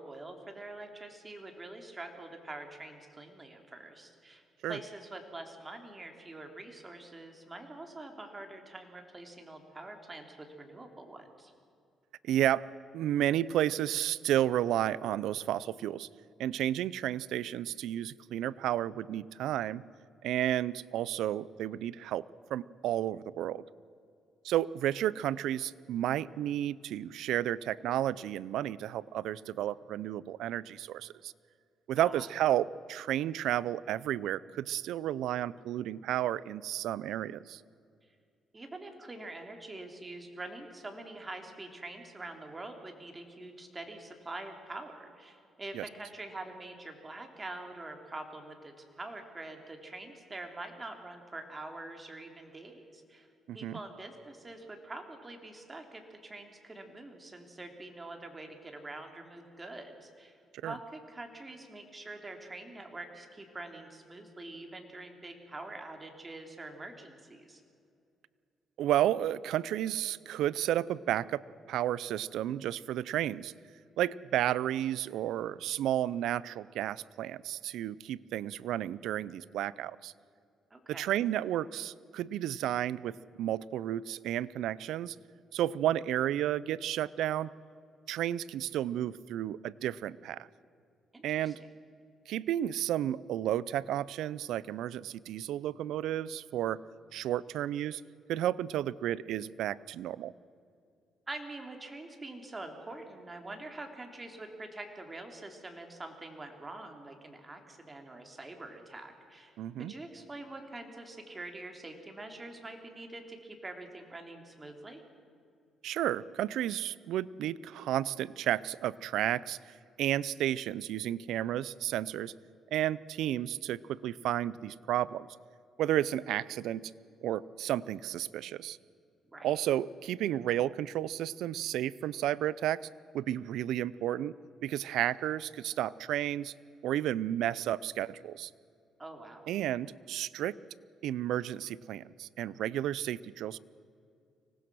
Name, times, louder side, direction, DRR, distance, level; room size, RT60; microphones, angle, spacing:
voice 1, 0.0-4.4 4.7-11.5 32.0-32.2 38.5-53.3 53.5-60.4 60.6-67.6 80.7-81.1 91.1-91.5 101.3-115.0 129.3-129.6 139.0-139.5, right 2 dB, 25° right, 4 dB, 3.3 m, -45 dB
voice 2, 12.2-12.7 12.9-16.1 16.4-19.8 20.2-22.2 22.5-23.6 24.4-31.3 31.9-37.6 45.7-45.8 53.5-53.8 60.6-60.7 68.8-71.4 71.7-73.5 74.0-80.1 80.9-85.2 85.5-87.5 88.1-90.5 91.2-91.6 92.3-96.8 97.1-98.0 98.3-100.3 109.6-109.9 115.8-122.3 122.7-125.3 125.8-126.9 127.2-128.8 129.4-132.9 133.1-134.3 134.6-136.5 136.8-138.5 139.5-140.6 141.0-143.6, right 12 dB, 85° right, 20 dB, 0.5 m, -32 dB
25.0 x 19.0 x 6.2 m, 2.4 s
cardioid pair, 90°, 0 cm